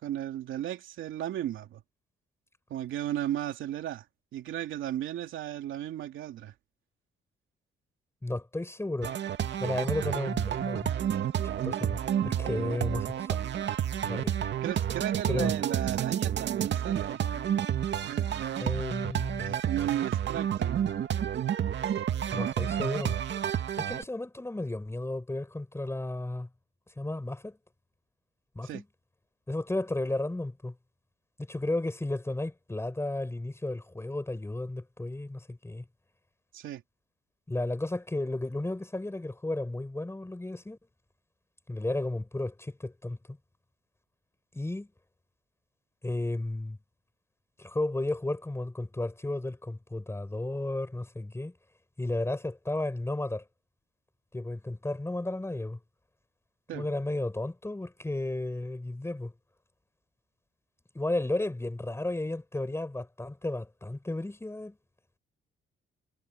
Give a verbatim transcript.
con el del X es la misma, pues. Como que una es más acelerada. Y creo que también esa es la misma que otra. No estoy seguro, pero la de Metro noventa y nueve. Es que es homosexual. Creo, creo que la de la araña también sale. Como un extracto. No estoy seguro. Es que en ese momento no me dio miedo pelear contra la... ¿Cómo se llama? ¿Buffett? ¿Buffett? Sí. Esa cuestión es terrible random, pues. De hecho, creo que si les donáis plata al inicio del juego, te ayudan después, no sé qué. Sí. La, la cosa es que lo, que lo único que sabía era que el juego era muy bueno, por lo que decían. En realidad era como un puro chistes tontos. Y eh, el juego podía jugar como con tus archivos del computador, no sé qué. Y la gracia estaba en no matar. Tipo, intentar no matar a nadie, pues. Sí. Como que era medio tonto porque equis de, pues. Igual el lore es bien raro y había teorías bastante, bastante brígidas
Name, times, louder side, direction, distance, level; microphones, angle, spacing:
voice 1, 0.0-1.8 2.7-4.0 4.3-6.5 14.6-17.2 18.0-18.7 19.4-20.9 28.6-28.8 36.5-36.8 56.7-56.9, right 12 dB, 80° right, 3.0 m, -35 dB
voice 2, 8.2-9.1 9.6-11.0 11.4-13.4 14.1-14.4 15.3-15.5 18.6-19.6 22.3-23.2 23.8-26.5 27.0-27.6 28.5-28.8 29.5-30.7 31.4-35.8 37.5-40.8 41.7-43.4 44.5-44.9 46.0-46.8 47.6-51.5 52.0-53.4 54.3-55.8 56.7-59.3 60.9-64.8, left 2 dB, 15° left, 6.7 m, -33 dB
sound 1, 9.0-24.0, right 9 dB, 65° right, 2.4 m, -30 dB
cardioid pair, 90°, 20 cm